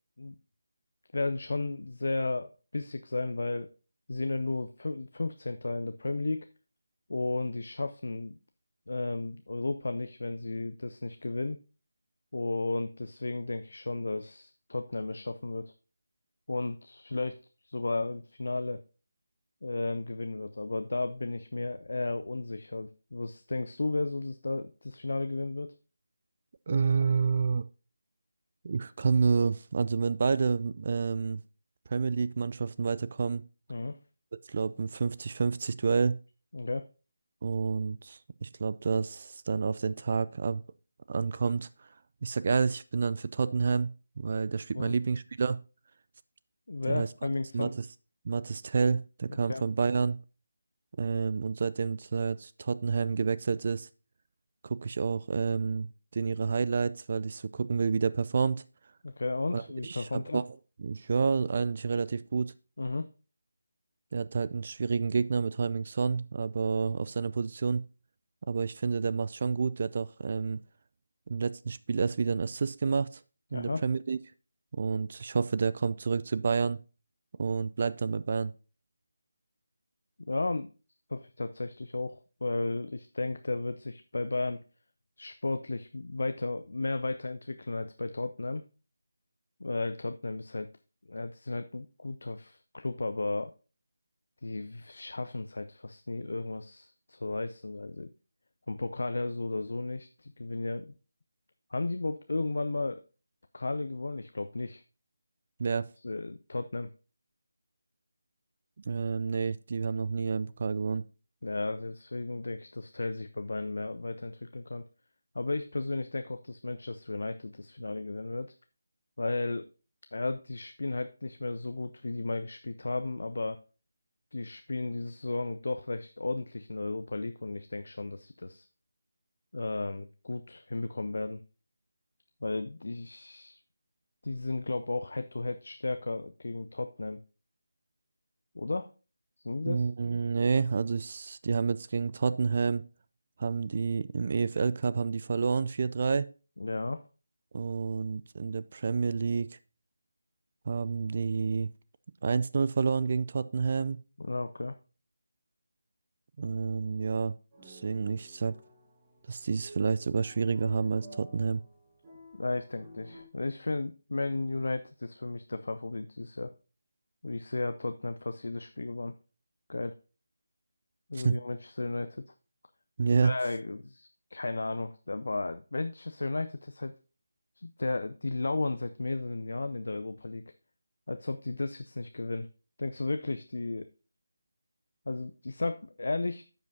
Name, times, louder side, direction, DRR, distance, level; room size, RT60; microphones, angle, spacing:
voice 1, 1.1-3.7 4.1-6.5 7.1-8.4 8.9-11.6 12.3-15.7 16.5-18.8 19.6-25.7 33.7-34.0 36.5-36.9 44.7-44.9 46.7-47.7 49.4-49.6 59.0-60.4 62.8-63.1 73.5-73.8 80.3-80.7 81.1-84.6 85.2-88.6 89.6-90.7 91.1-93.5 94.4-98.1 98.7-100.9 101.7-103.0 103.5-104.8 106.0-106.9 111.4-114.8 115.3-118.5 119.2-119.7 120.1-123.6 124.3-128.7 129.5-131.4 132.4-133.6 134.2-137.2 138.5-138.9 139.4-139.9 146.6-147.0 154.2-154.7 162.4-166.5 167.2-169.1 169.7-169.9 171.1-172.2 173.2-176.9 177.6-180.4 181.1-182.5 182.8-183.9 185.1-186.4, left 2 dB, 55° left, 9 dB, 0.5 m, -34 dB
voice 2, 26.7-27.7 28.6-31.4 31.9-33.4 34.5-36.2 37.4-40.6 41.1-41.7 42.2-43.9 44.2-45.6 46.9-47.1 47.5-47.8 48.3-50.2 51.0-53.9 54.6-55.9 56.1-58.6 59.5-60.4 60.8-62.5 64.1-67.8 68.5-70.6 71.3-73.2 73.5-74.2 74.7-76.8 77.4-78.5 105.6-105.9 108.8-111.0 139.6-142.8 143.4-146.3 147.5-149.6 150.7-151.7 152.2-154.0 156.4-157.3 157.7-158.6 159.3-161.6 171.1-171.4 173.0-173.3, right 5 dB, 40° right, 16 dB, 0.3 m, -29 dB
sound 1, 157.5-163.2, left 1 dB, 25° right, 1.8 m, -52 dB
15.0 x 5.1 x 2.7 m, 0.33 s
figure-of-eight pair, 155°, 0 cm